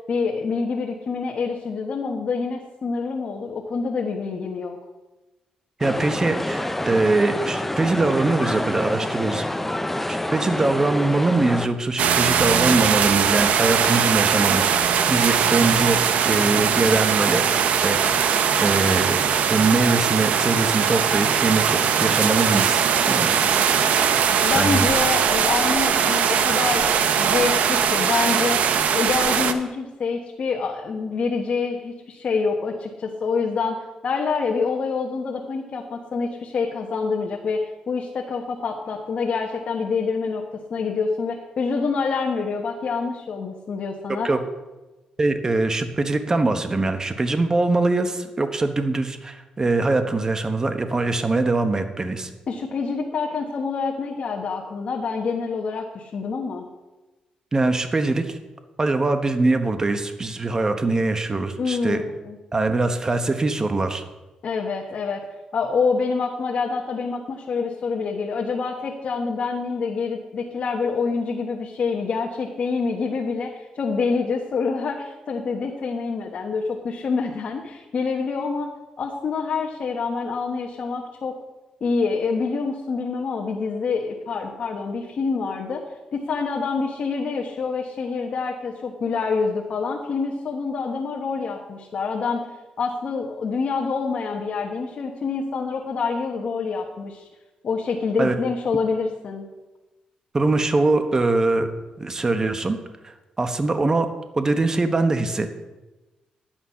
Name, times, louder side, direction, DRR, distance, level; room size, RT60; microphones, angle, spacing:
voice 1, 0.1-4.8 24.4-33.8 34.0-37.6 37.9-40.4 40.7-44.3 52.5-56.6 61.6-62.4 64.4-65.3 65.5-78.7 79.0-81.4 81.8-85.8 86.1-92.4 92.8-97.3 97.6-99.4, left 4 dB, 55° left, 0 dB, 1.3 m, -26 dB
Chadstone Shopping Mall, 5.8-11.7, left 1 dB, 10° left, 0.6 m, -27 dB
voice 2, 5.8-9.4 10.1-16.0 16.2-18.0 18.6-23.4 24.5-24.9 44.2-44.4 45.2-52.3 57.5-58.4 58.8-62.0 62.5-64.0 98.2-98.3 100.3-101.7 102.0-102.8 103.0-104.1 104.3-105.5, right 3 dB, 25° right, 8 dB, 1.2 m, -22 dB
sound 1, 12.0-29.5, right 7 dB, 80° right, 0.8 m, -20 dB
11.5 x 8.9 x 5.7 m, 1.1 s
cardioid pair, 95°, 2 cm